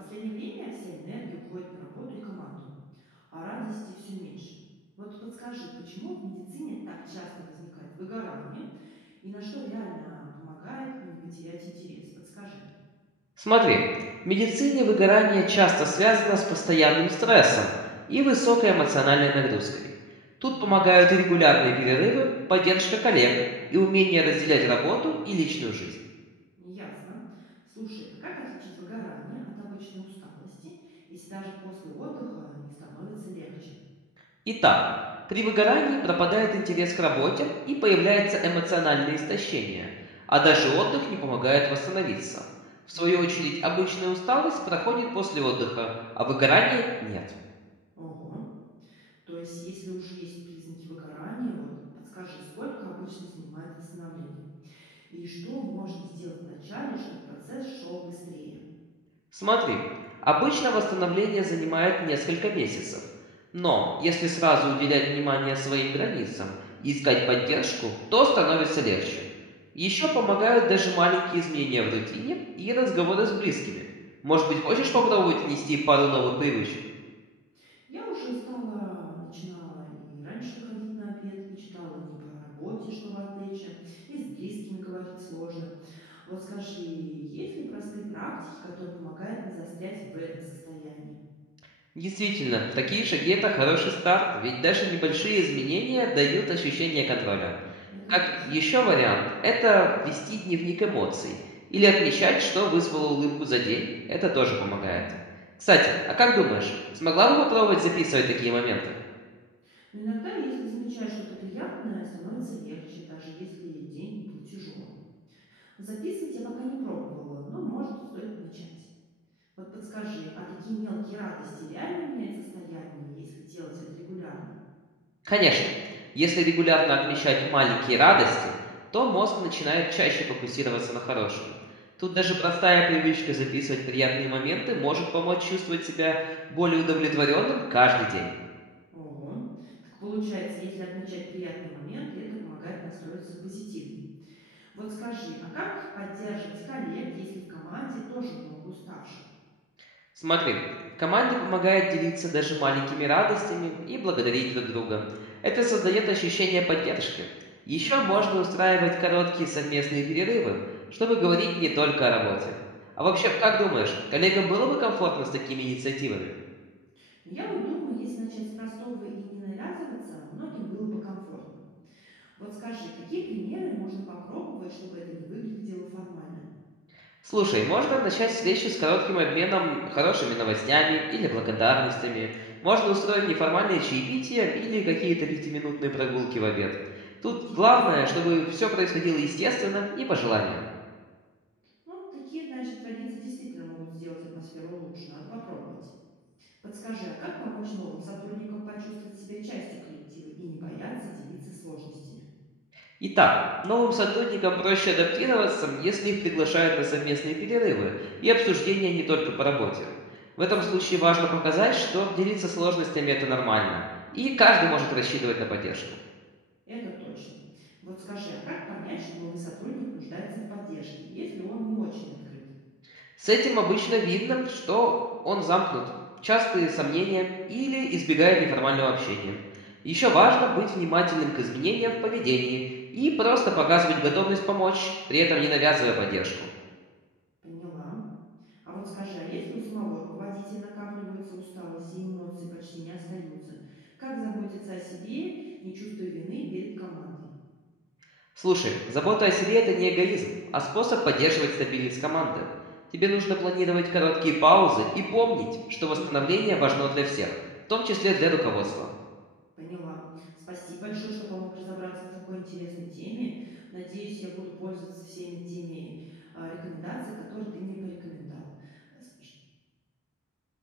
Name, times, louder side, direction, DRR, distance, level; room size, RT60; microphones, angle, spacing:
voice 1, 0.0-4.5 5.0-12.1 12.3-12.6 20.4-20.8 26.6-33.7 42.9-43.4 47.9-48.4 48.8-58.6 69.8-70.4 74.6-75.0 77.5-91.1 97.9-98.6 104.6-105.0 109.6-114.9 115.3-118.8 119.6-124.5 132.0-132.4 138.9-139.7 140.0-149.2 157.7-158.4 163.0-163.4 166.9-176.4 187.3-188.0 191.9-195.8 196.4-202.2 210.6-211.1 216.7-222.4 230.0-230.3 237.4-238.0 238.4-247.3 255.9-256.4 259.6-269.3, right 1 dB, 60° right, -9 dB, 1.5 m, -38 dB
voice 2, 13.4-13.8 14.3-17.7 18.1-19.7 20.4-23.3 23.7-25.9 34.5-34.8 35.3-37.5 37.8-39.9 40.3-42.4 42.9-45.9 46.2-47.2 59.3-59.8 60.3-63.0 63.5-66.5 66.8-69.2 69.8-73.8 74.2-76.8 92.0-101.4 101.7-105.0 105.6-105.9 106.2-106.7 107.0-108.8 125.2-128.6 128.9-131.4 132.0-138.3 150.2-150.6 151.0-157.2 157.7-160.6 161.0-162.5 163.0-166.3 177.2-186.7 186.9-190.6 203.0-203.3 203.6-209.9 210.4-213.8 214.1-215.8 222.9-224.9 225.2-225.8 226.2-236.3 248.4-252.5 252.9-257.3 257.7-258.9, right 1 dB, 20° right, 1 dB, 0.3 m, -24 dB
5.4 x 4.0 x 4.9 m, 1.4 s
head